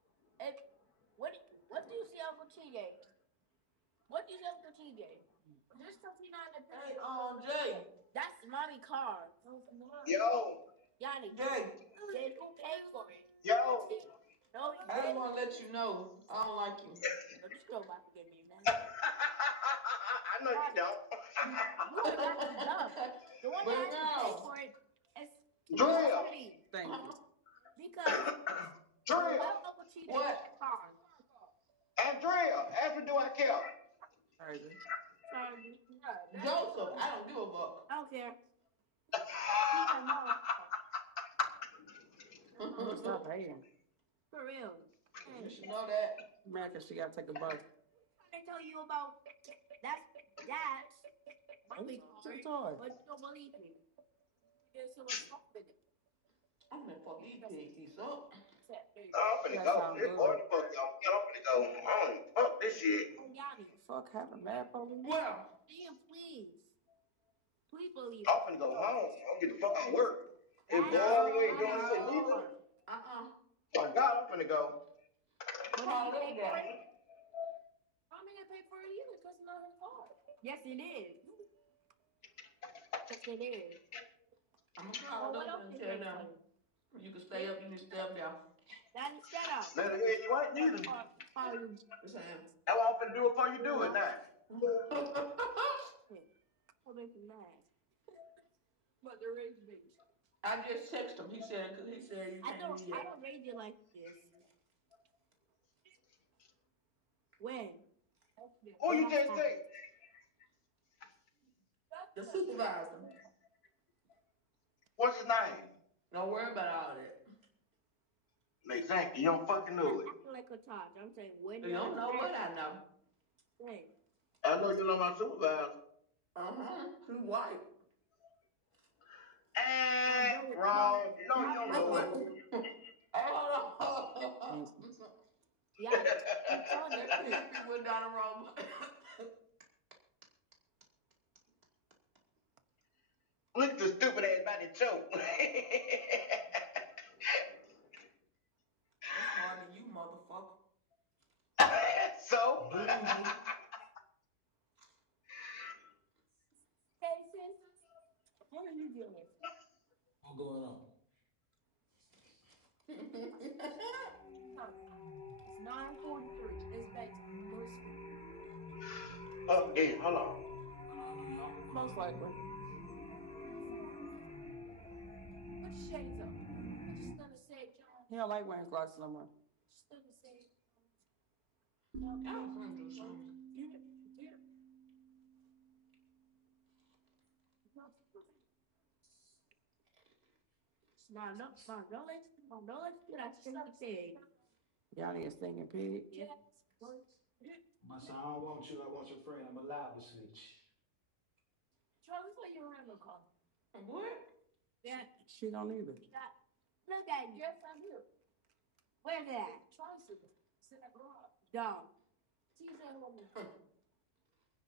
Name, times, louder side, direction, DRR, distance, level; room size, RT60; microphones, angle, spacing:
voice 1, 1.2-3.0 4.1-6.8 7.2-7.8 8.1-10.1 11.0-11.4 12.0-13.5 13.9-14.0 14.5-15.3 17.5-18.7 20.5-20.9 21.9-22.9 23.4-24.7 25.1-25.3 25.8-27.1 27.8-28.2 29.2-30.3 30.6-31.5 32.7-32.8 34.4-34.8 35.3-36.5 36.8-36.9 37.9-38.4 39.7-40.7 42.5-43.6 44.3-44.9 45.2-45.5 46.5-47.6 48.2-49.1 49.4-49.6 49.8-50.0 50.4-51.0 51.3-51.4 51.7-53.8 54.4-55.7 56.6-56.7 57.2-57.5 57.9-58.0 58.7-60.4 62.9-65.1 65.7-66.5 67.7-68.3 68.7-69.2 70.7-71.0 71.4-72.5 75.8-76.7 78.1-81.7 83.3-83.8 85.2-86.4 87.3-87.5 88.0-88.1 88.9-90.2 90.6-91.1 91.4-91.8 93.6-94.0 96.1-96.3 96.9-97.6 98.1-98.2 99.0-99.9 102.4-104.1 105.8-106.0 107.4-107.8 108.4-109.4 111.9-112.7 113.0-113.1 119.8-122.3 123.6-123.9 130.1-131.0 131.4-132.4 134.5-134.7 135.8-136.2 136.5-137.4 157.0-157.6 158.5-159.3 163.1-163.2 164.5-164.8 165.6-167.1 167.5-168.0 171.7-172.3 173.7-173.9 175.6-176.3 176.9-179.3 179.7-180.5 182.0-182.5 183.0-183.2 183.5-183.8 184.2-184.4 187.8-188.2 191.0-194.2 195.0-196.3 196.8-197.0 197.4-197.6 198.0-198.1 202.0-203.2 204.8-206.3 206.9-208.0 209.0-210.2 210.7-211.3 211.5-211.9 212.6-213.5, right 7 dB, 70° right, 10 dB, 1.5 m, -44 dB
voice 2, 6.7-7.8 11.3-11.7 14.9-17.0 21.4-21.5 22.0-22.7 23.0-23.1 23.6-24.4 25.7-26.0 26.8-27.1 30.1-30.4 36.3-37.7 42.6-43.2 45.3-46.1 56.7-58.4 65.0-65.4 70.9-72.4 72.9-73.3 75.8-76.6 84.8-86.2 86.9-88.3 88.7-88.8 92.0-92.4 94.5-95.9 100.4-103.0 112.2-113.1 116.1-117.3 121.6-122.8 126.3-127.6 131.3-132.3 132.5-132.6 133.1-134.6 134.8-135.1 136.9-139.3 149.1-150.4 162.9-164.1 182.2-183.3 203.7-204.2 213.3-213.5, right 2 dB, 40° right, 0 dB, 2.9 m, -40 dB
voice 3, 10.1-10.5 13.4-13.9 17.0-17.4 18.6-22.0 25.7-26.3 28.1-28.7 29.1-29.5 32.0-33.7 34.8-35.0 35.2-35.4 39.1-41.5 41.9-42.0 45.1-45.2 45.6-45.7 55.1-55.2 59.1-63.1 68.2-70.1 70.7-72.4 73.7-74.7 75.5-75.8 76.6-76.8 77.3-77.6 82.6-83.2 83.9-84.0 84.9-85.1 89.4-90.9 92.7-94.2 94.6-94.9 98.2-98.3 108.8-109.5 115.0-115.7 118.7-120.1 124.4-125.7 129.1-129.3 129.5-132.0 135.9-136.8 137.1-137.6 143.5-147.5 147.9-148.1 149.0-149.6 151.6-153.5 155.3-155.8 168.8-169.2 169.5-170.4, left 4 dB, 70° left, 6 dB, 2.1 m, -33 dB
voice 4, 152.6-153.3 160.2-160.8 162.0-162.7 170.9-172.3 189.1-189.3 191.5-191.7 196.8-196.9 197.8-200.7, left 1 dB, 20° left, -1 dB, 2.2 m, -46 dB
sound 1, 163.8-177.2, left 2 dB, 5° left, 2.0 m, -47 dB
sound 2, 181.9-185.8, right 8 dB, 85° right, 2.6 m, -49 dB
28.5 x 10.0 x 2.7 m, 0.65 s
omnidirectional pair, 1.7 m